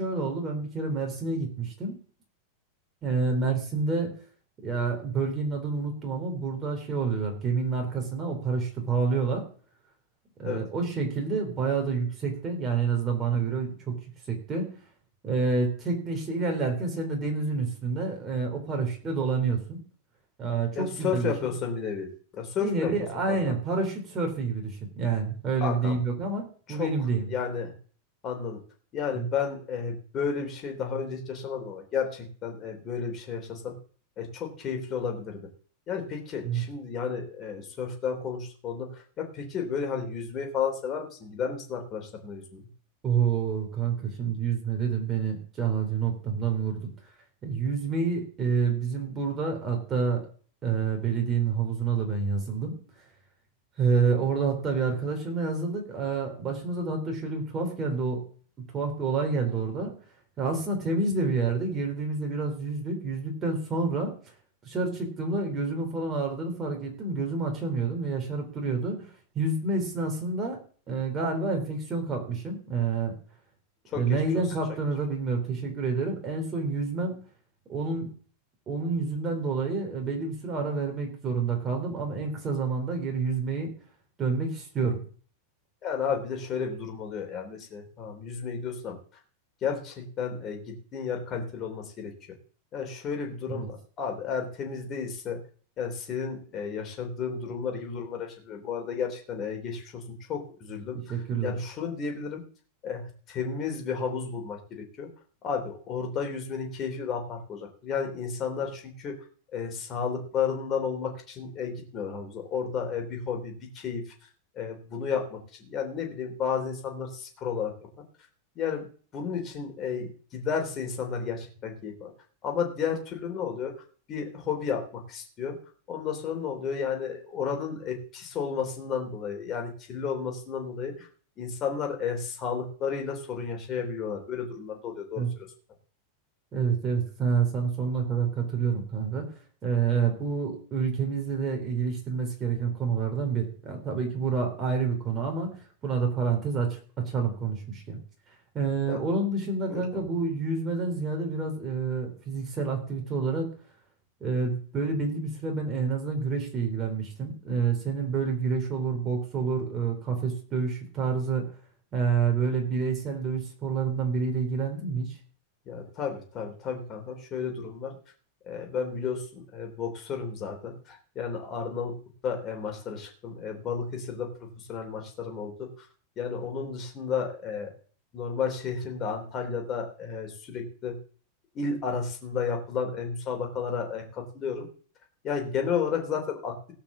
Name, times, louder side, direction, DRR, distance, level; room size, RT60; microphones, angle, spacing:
voice 1, 0.0-2.0 3.0-4.1 4.6-9.5 10.4-14.0 14.3-14.7 15.2-19.8 20.4-21.3 22.6-27.3 29.1-29.3 36.4-36.6 43.0-46.8 47.4-50.3 50.6-52.8 53.8-58.2 58.6-60.0 60.4-64.1 64.6-69.1 69.4-70.6 70.9-73.1 73.9-77.2 77.7-78.1 78.7-83.7 84.2-85.0 93.5-93.7 100.9-101.6 135.2-135.3 136.5-139.3 139.6-145.6 145.8-148.0 148.5-153.5 154.2-161.5 161.9-165.1, right 5 dB, 20° right, 2 dB, 3.9 m, -28 dB
voice 2, 20.7-22.9 23.3-23.5 25.6-26.0 26.7-26.9 27.3-27.7 28.2-28.6 28.9-33.7 34.2-35.5 35.9-42.7 73.9-74.4 85.8-89.0 89.6-92.1 92.7-95.4 95.8-101.1 101.4-102.4 102.8-103.0 103.3-105.1 105.4-109.2 109.5-114.0 114.5-117.7 118.5-118.9 119.1-122.1 122.4-123.7 124.1-125.6 125.9-131.1 131.4-135.2 148.9-149.0 149.7-150.0 165.6-168.0 168.5-172.0 172.2-175.8 176.2-177.7 178.1-181.0 181.5-184.7 185.2-186.6, left 6 dB, 30° left, 3 dB, 3.5 m, -32 dB
17.5 x 5.9 x 7.4 m, 0.43 s
supercardioid pair, 155°, 0 cm